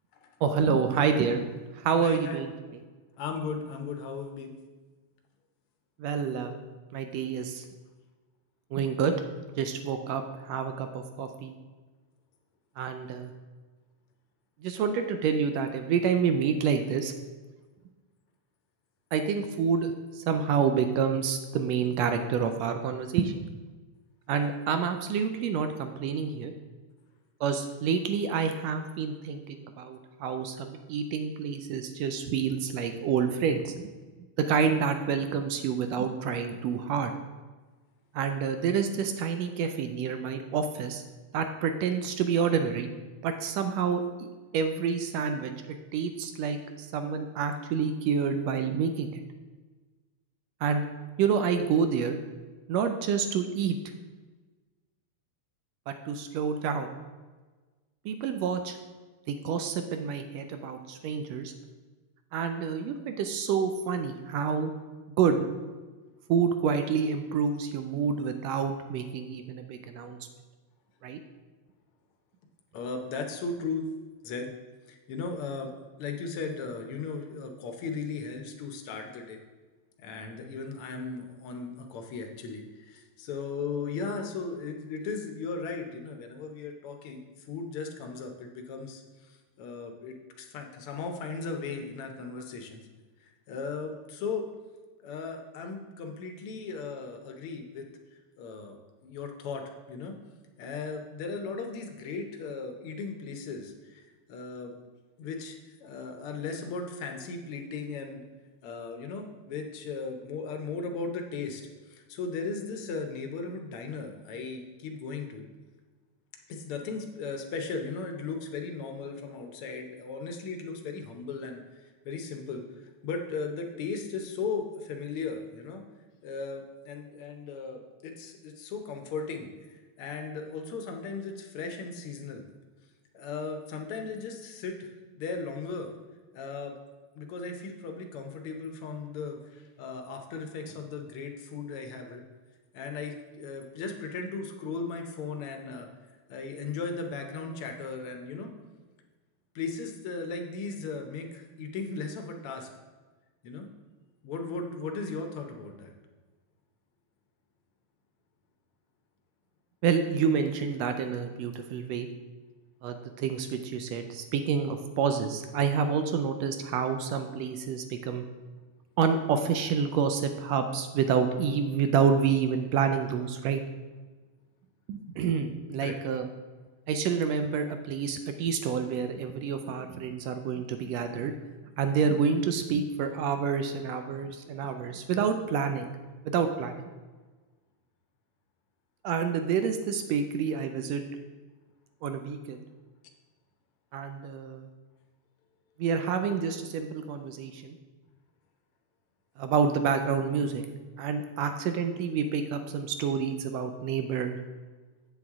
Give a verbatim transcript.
Oh, hello. Hi there. How are Hi, you hi. doing today? I'm good. I'm good. How have you been? Well, uh, my day is going good. Just woke up, have a cup of coffee, and uh, just wanted to tell you that every time we meet like this, I think food somehow becomes the main character of our conversation. And I'm absolutely not complaining here because lately I have been thinking about how some eating places just feels like old friends, the kind that welcomes you without trying too hard. And uh, there is this tiny cafe near my office that pretends to be ordinary, but somehow e- every sandwich it tastes like someone actually cared while making it. And you know, I go there not just to eat, but to slow down. People watch, they gossip in my head about strangers, and uh, you know, it is so funny how good food quietly improves your mood without making even a big announcement, right? Uh, that's so true, Zen. You know, uh, like you said, uh, you know, uh, coffee really helps to start the day. And even I'm on a coffee actually. So, yeah, so it, it is, you're right. You know, whenever we are talking, food just comes up. It becomes, uh, it fi- somehow finds a way in our conversations. Uh, so uh, I'm completely uh, agree with uh, your thought. You know, uh, there are a lot of these great uh, eating places, uh, which uh, are less about fancy plating and uh, you know, which uh, more, are more about the taste. So there is this uh, neighborhood diner I keep going to. It's nothing sp- uh, special, you know. It looks very normal from outside. Honestly, it looks very humble and very simple, but uh, the taste is so familiar, you know. Uh, and and uh, it's it's so comforting, and also sometimes it's fresh and seasonal. Uh, sometimes I just sit there longer, uh, because I feel probably comfortable from the uh, after effects of the great food I have it, and I uh, just pretend to scroll my phone, and uh, I enjoy the background chatter, and you know, places uh, like these uh, make eating less of a task. You know, what what what is your thought about that? Well, you mentioned that in a beautiful way, uh, the things which you said. Speaking of pauses, I have also noticed how some places become unofficial gossip hubs without e- without we even planning those, right? like Correct. uh, I still remember a place, a tea stall where every of our friends are going to be gathered, and they are going to speak for hours and hours and hours without planning, without planning. And there is this bakery I visit on a weekend, and uh, we are having just a simple conversation about the background music, and accidentally we pick up some stories about neighbor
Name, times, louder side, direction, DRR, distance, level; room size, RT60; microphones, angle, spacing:
voice 1, 0.4-1.5 1.7-2.5 6.0-6.6 6.9-7.6 8.7-9.1 9.6-11.5 12.8-13.3 14.6-17.1 19.1-23.4 24.3-26.5 27.4-33.7 34.4-37.1 38.1-41.0 41.3-42.9 43.2-44.0 44.5-49.1 50.6-50.8 51.2-52.2 52.7-53.8 55.9-57.0 58.0-58.8 59.3-61.5 62.3-64.7 65.2-65.5 66.3-70.2 71.0-71.2 159.8-162.1 162.8-168.2 169.0-173.6 174.9-176.3 176.9-181.3 181.8-185.9 186.2-186.9 189.0-191.0 192.0-192.7 193.9-194.7 195.8-197.8 199.4-200.6 201.0-204.4, right 6 dB, 80° right, 7 dB, 1.5 m, -28 dB
voice 2, 2.0-2.4 3.2-4.5 72.7-73.9 74.2-74.5 74.9-75.7 76.0-79.4 80.0-92.8 93.2-94.4 95.0-97.9 98.4-99.6 99.9-100.2 100.6-104.0 104.3-104.8 105.2-108.2 108.6-111.6 111.9-115.4 116.5-121.6 122.0-122.6 123.0-125.8 126.2-132.4 133.1-135.9 136.3-136.8 137.1-142.2 142.7-145.9 146.3-148.5 149.5-152.7 153.4-153.7 154.2-155.9 175.8-176.0, left 4 dB, 75° left, 4 dB, 1.3 m, -37 dB
8.1 x 7.6 x 3.6 m, 1.3 s
omnidirectional pair, 3.5 m